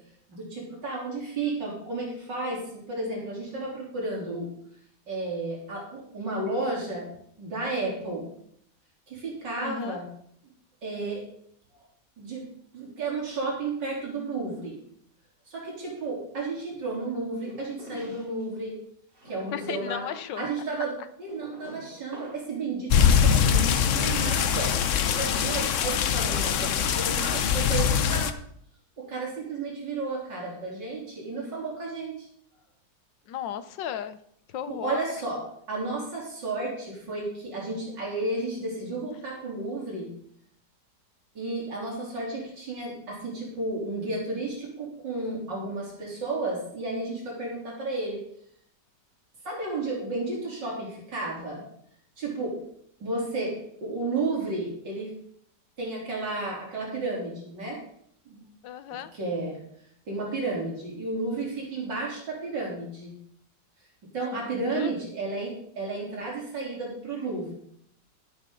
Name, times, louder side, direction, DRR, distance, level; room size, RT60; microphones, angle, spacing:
voice 1, 0.3-4.5 5.1-7.1 7.4-8.3 9.1-10.1 10.8-11.3 12.2-12.5 12.7-14.8 15.5-18.8 19.2-20.0 20.4-28.4 29.0-32.3 34.7-40.1 41.3-48.2 49.4-51.6 52.2-52.6 53.0-55.1 55.8-57.8 58.3-58.4 59.1-59.6 60.1-63.2 64.0-67.5, right 3 dB, 80° right, -3 dB, 4.2 m, -32 dB
voice 2, 9.6-10.0 19.5-20.5 33.3-34.2 34.5-35.1 58.6-59.1 64.3-64.9, left 9 dB, 85° left, 12 dB, 1.5 m, -35 dB
Plastic chair knocked over, 17.5-18.5 19.1-22.6, equal, 45° right, 6.3 m, -46 dB
sound 1, 22.9-28.3, left 7 dB, 55° left, 0.9 m, -23 dB
12.5 x 11.5 x 3.8 m, 0.67 s
omnidirectional pair, 1.9 m